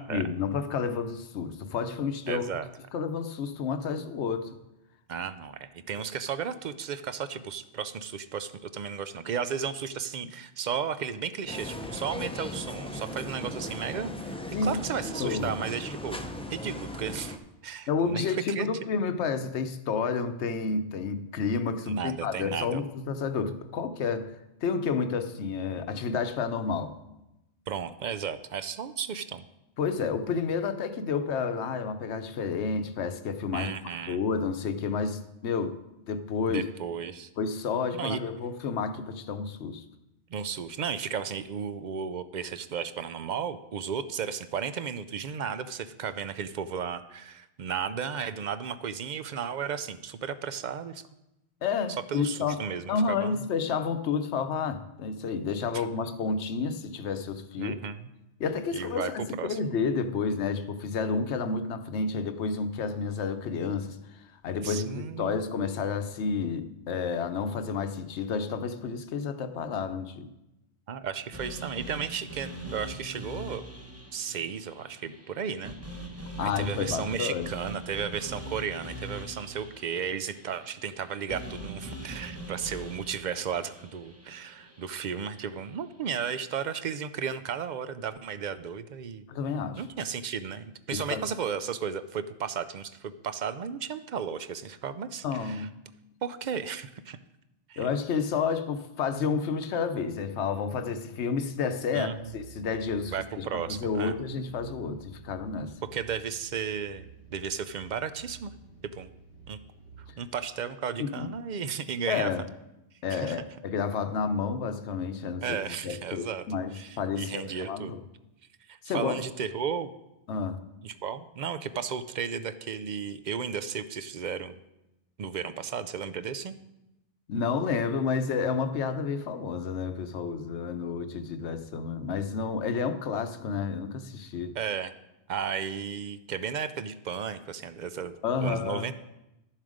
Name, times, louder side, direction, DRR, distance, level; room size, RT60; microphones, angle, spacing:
voice 1, 0.0-2.6 2.9-4.5 14.5-14.8 15.2-15.6 17.9-24.3 24.6-26.9 29.8-33.7 34.1-35.8 36.1-36.6 37.4-39.8 51.6-52.6 52.9-57.7 58.4-64.0 64.4-70.3 76.4-77.5 89.3-89.8 90.9-91.2 95.2-95.7 97.8-105.7 111.0-111.3 112.1-112.4 113.0-115.6 115.8-118.0 118.9-119.2 120.3-120.6 127.3-134.6 138.2-138.9, left 5 dB, 75° left, 9 dB, 1.0 m, -30 dB
voice 2, 2.3-2.7 5.1-17.4 17.6-18.7 22.0-22.8 27.7-29.4 33.5-34.2 36.5-37.3 37.9-38.2 40.3-51.0 52.1-53.4 55.7-55.8 57.6-58.1 58.7-59.1 59.4-59.6 64.6-65.4 70.9-73.6 74.1-75.8 76.4-89.3 89.8-95.7 96.2-97.2 97.7-97.9 101.9-102.3 103.1-104.1 105.9-108.5 108.9-109.1 109.5-109.6 110.2-112.3 113.1-113.4 115.4-116.4 116.7-117.9 118.7-119.9 120.8-124.6 125.2-126.6 134.5-134.9 135.3-138.1 138.4-138.9, right 7 dB, 50° right, 12 dB, 0.6 m, -34 dB
sound 1, 11.5-17.4, left 1 dB, 5° left, 0.5 m, -37 dB
sound 2, 71.3-85.5, right 1 dB, 15° right, 1.2 m, -42 dB
sound 3, 102.1-110.2, right 6 dB, 70° right, 2.2 m, -50 dB
12.5 x 7.5 x 5.0 m, 0.92 s
omnidirectional pair, 1.2 m